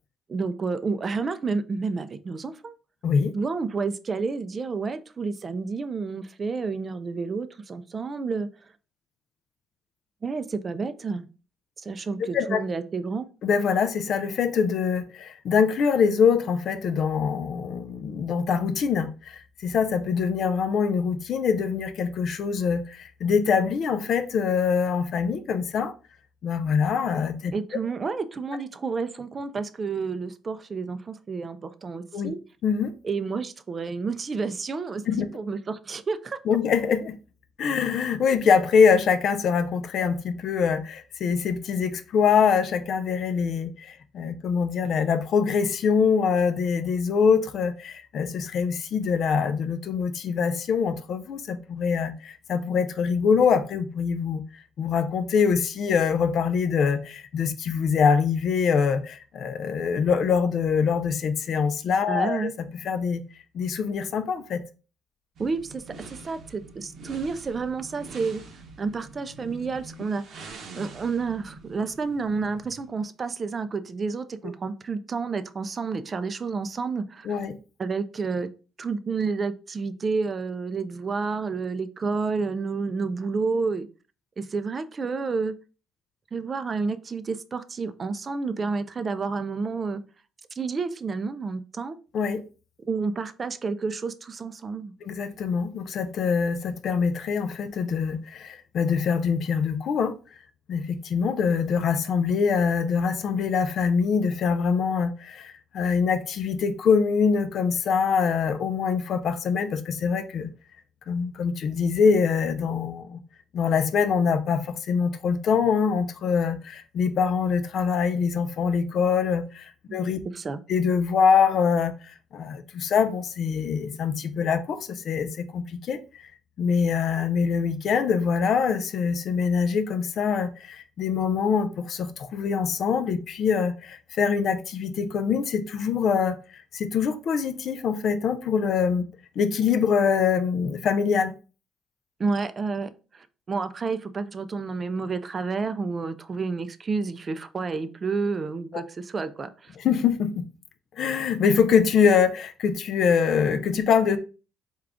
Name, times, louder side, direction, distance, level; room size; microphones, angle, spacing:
voice 1, 0.3-2.7 3.3-8.5 10.2-11.3 11.8-13.3 27.5-32.4 33.0-36.4 62.1-62.5 65.4-68.4 68.8-77.4 77.8-78.5 78.8-83.9 84.4-85.5 86.3-90.0 90.6-92.0 92.8-94.9 120.3-120.6 142.2-149.8, right 4 dB, 35° right, 0.4 m, -30 dB
voice 2, 13.4-25.9 26.4-27.5 32.1-32.3 32.6-32.9 35.1-35.3 36.5-37.2 37.6-54.4 54.8-62.5 62.8-63.2 63.5-64.6 77.3-77.6 92.1-92.4 95.0-100.1 100.7-110.5 111.1-113.2 113.5-120.2 120.7-126.0 126.6-136.4 136.7-139.1 139.4-141.3 148.7-148.8 149.8-150.4 151.0-154.2, left 6 dB, 60° left, 0.4 m, -24 dB
sound 1, 65.4-72.9, right 3 dB, 60° right, 0.8 m, -45 dB
3.6 x 2.3 x 3.4 m
cardioid pair, 85°, 0 cm